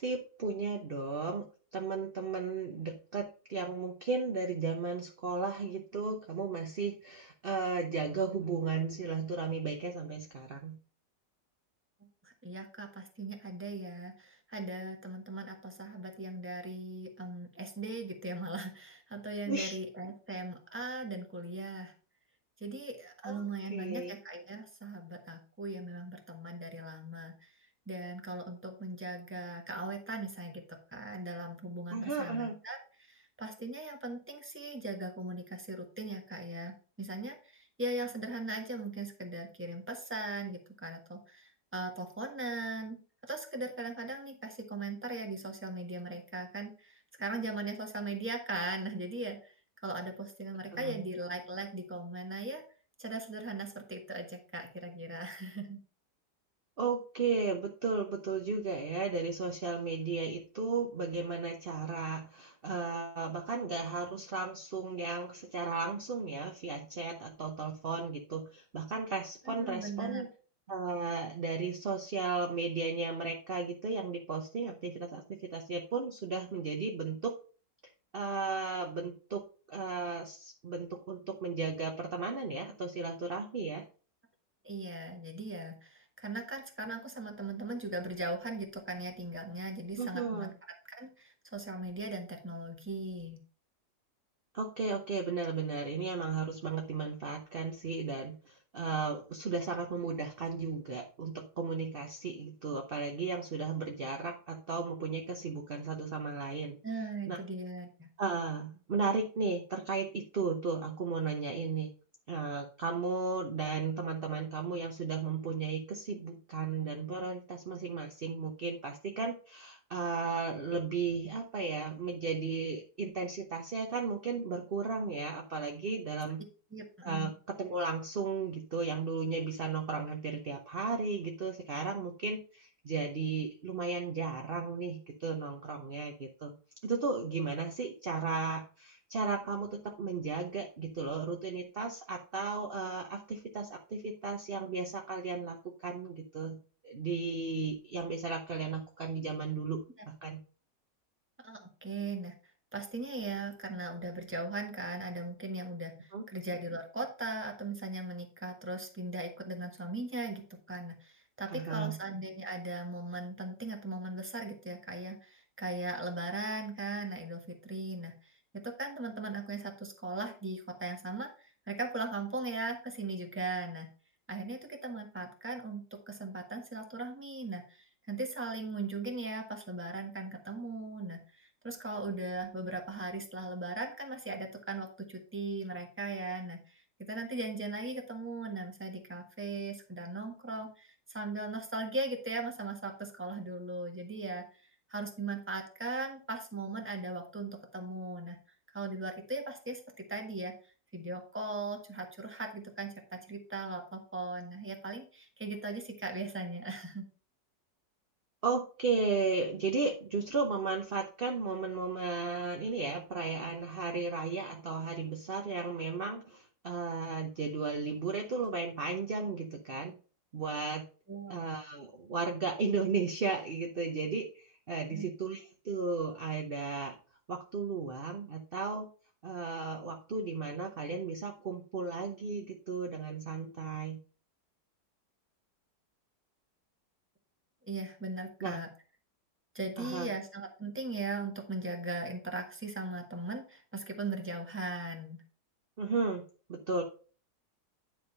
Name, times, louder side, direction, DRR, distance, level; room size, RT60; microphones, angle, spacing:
voice 1, 0.0-1.4 1.7-3.2 3.5-10.8 19.5-19.8 23.2-24.1 31.9-32.6 50.7-51.0 56.8-70.3 70.7-77.3 78.1-79.4 79.7-83.8 90.0-90.5 94.5-106.8 107.3-107.4 108.2-111.9 112.3-126.4 127.0-127.3 127.6-136.5 136.8-146.6 146.8-150.4 156.1-156.2 161.5-162.0 208.4-220.0 220.3-220.9 221.3-226.9 227.3-228.9 229.2-234.0 238.4-238.6 239.8-240.1 245.8-246.8, right 4 dB, 45° right, 3 dB, 0.8 m, -35 dB
voice 2, 12.2-21.9 22.6-27.5 27.9-32.8 33.1-43.0 43.3-49.5 49.8-52.6 53.0-55.8 69.5-70.2 84.6-90.5 91.0-93.4 106.8-108.1 126.7-127.3 151.4-152.3 152.7-160.4 160.7-168.1 168.6-173.9 174.3-186.6 187.0-194.4 194.9-198.4 198.7-200.5 200.9-207.1 221.1-221.4 224.9-225.1 237.7-238.7 239.5-245.2, right 2 dB, 10° right, 3 dB, 1.2 m, -39 dB
10.5 x 3.5 x 5.5 m, 0.38 s
omnidirectional pair, 1.9 m